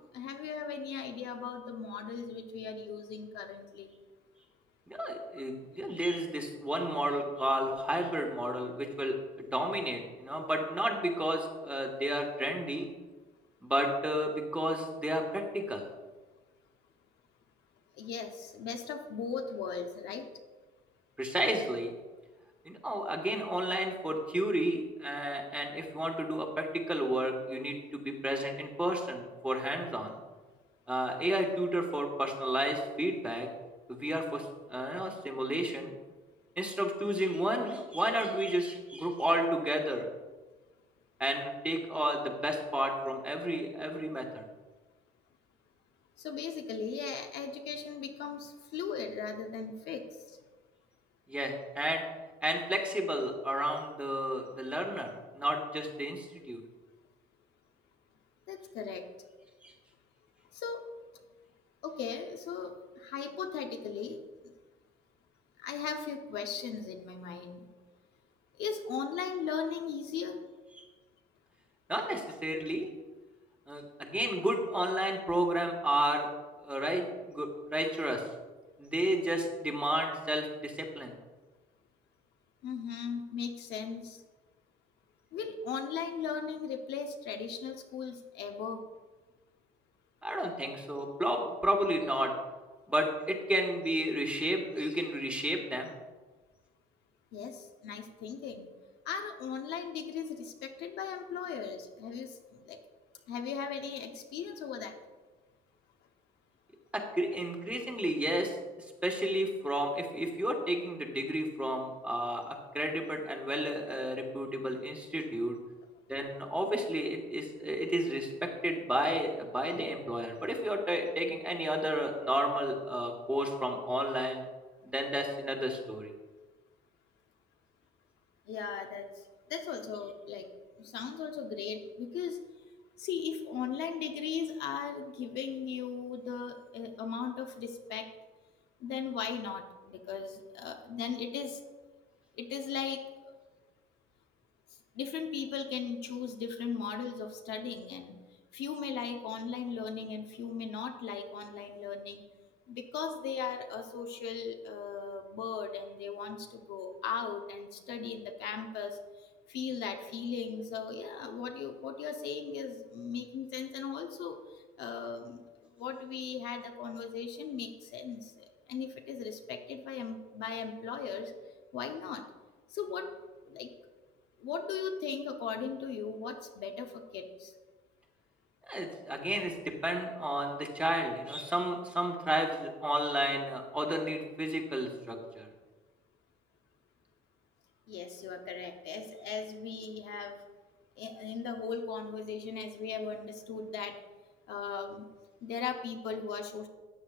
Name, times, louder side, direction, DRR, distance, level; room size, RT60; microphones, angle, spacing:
voice 1, 0.0-3.9 18.0-20.2 46.2-50.0 58.5-59.0 60.5-60.8 61.8-64.2 65.6-67.6 68.6-70.4 82.6-84.2 85.3-88.8 97.3-98.7 99.0-102.4 102.6-102.8 103.3-105.0 128.5-129.1 129.5-130.5 130.8-132.4 133.0-138.1 138.8-141.6 142.3-143.0 144.9-148.2 148.5-152.2 152.7-159.0 159.5-164.4 164.8-165.4 165.8-168.3 168.7-171.3 171.7-172.2 172.7-173.1 173.5-173.7 174.4-177.5 179.2-179.3 187.9-190.4 191.0-194.0 194.5-195.0 195.4-196.7, left 6 dB, 80° left, 4 dB, 1.0 m, -38 dB
voice 2, 4.9-12.9 13.6-15.9 21.2-21.9 22.6-30.2 30.9-33.5 33.9-35.9 36.6-40.0 41.2-44.4 51.3-52.0 52.4-56.6 59.6-59.7 70.8-70.9 71.9-72.9 73.7-76.3 76.6-78.2 78.8-81.1 90.2-92.3 92.9-95.9 106.9-108.5 109.0-115.6 116.1-124.4 124.8-126.1 178.7-185.5, equal, 5° right, 2 dB, 1.5 m, -32 dB
13.5 x 8.2 x 2.5 m, 1.3 s
cardioid pair, 110°, 17 cm